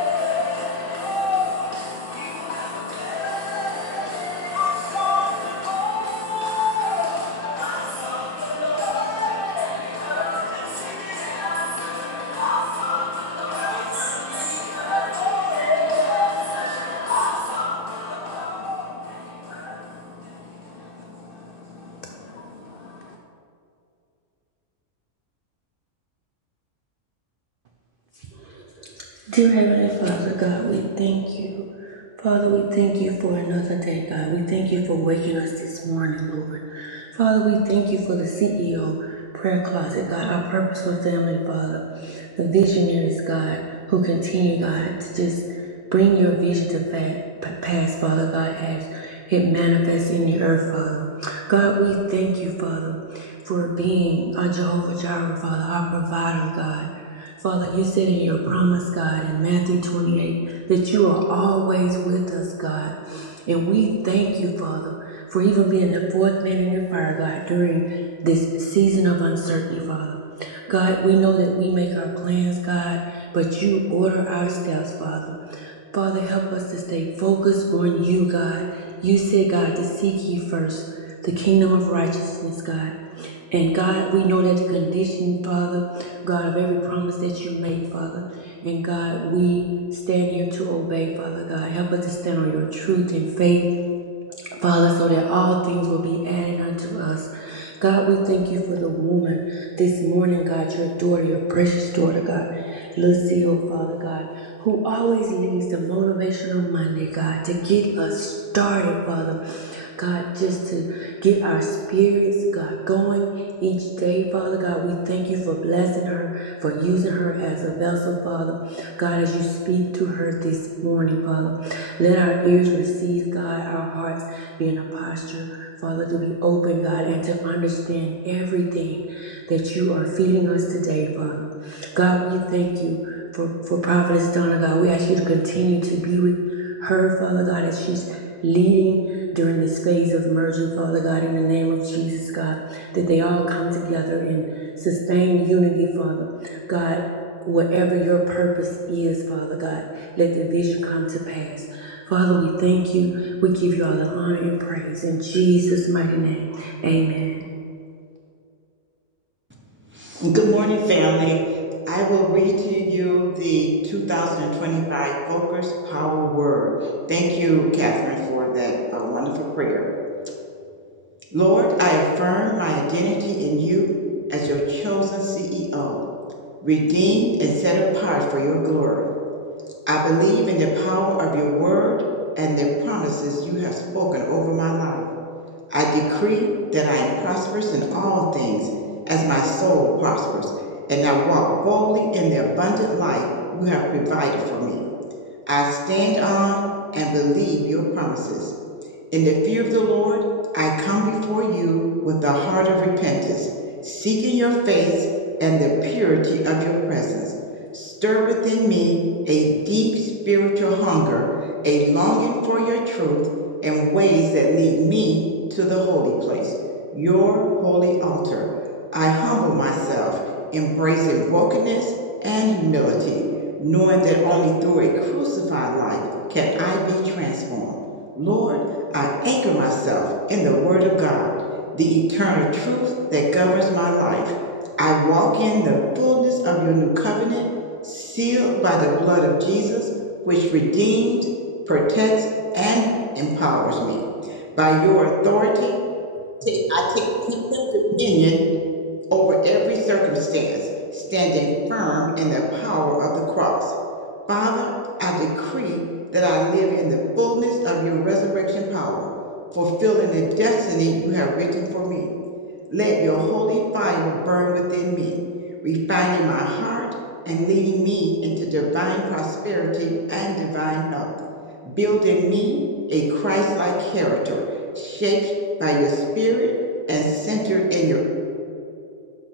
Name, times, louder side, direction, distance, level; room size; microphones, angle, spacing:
voice 1, 0.0-23.2, left 2 dB, 75° left, 0.5 m, -26 dB
voice 2, 28.4-89.7 89.9-93.6 94.5-147.0 147.5-157.4, right 3 dB, 85° right, 0.4 m, -22 dB
voice 3, 159.9-161.6 161.9-169.9 171.3-174.0 174.3-176.0 176.6-179.1 179.9-182.0 182.4-185.0 185.7-188.7 189.1-190.5 190.9-193.3 193.5-194.8 195.5-198.5 199.1-200.2 200.5-203.5 203.8-205.1 205.4-207.3 207.7-209.0 209.3-213.2 213.6-215.2 215.5-216.5 216.9-218.5 218.9-220.2 220.5-221.9 222.2-223.2 223.6-226.0 226.3-227.7 228.1-228.6 228.9-231.3 231.7-234.3 234.8-237.5 237.8-239.9 240.3-241.3 241.7-242.3 242.5-242.9 243.1-245.8 246.5-247.7 248.0-248.4 249.1-253.7 254.3-254.7 255.0-255.8 256.1-259.1 259.5-262.1 262.7-265.2 265.6-266.9 267.3-271.1 271.6-272.6 272.9-274.4 274.7-275.3 275.6-276.5 276.9-278.0, right 1 dB, 15° right, 0.5 m, -20 dB
6.5 x 4.2 x 5.9 m
omnidirectional pair, 1.6 m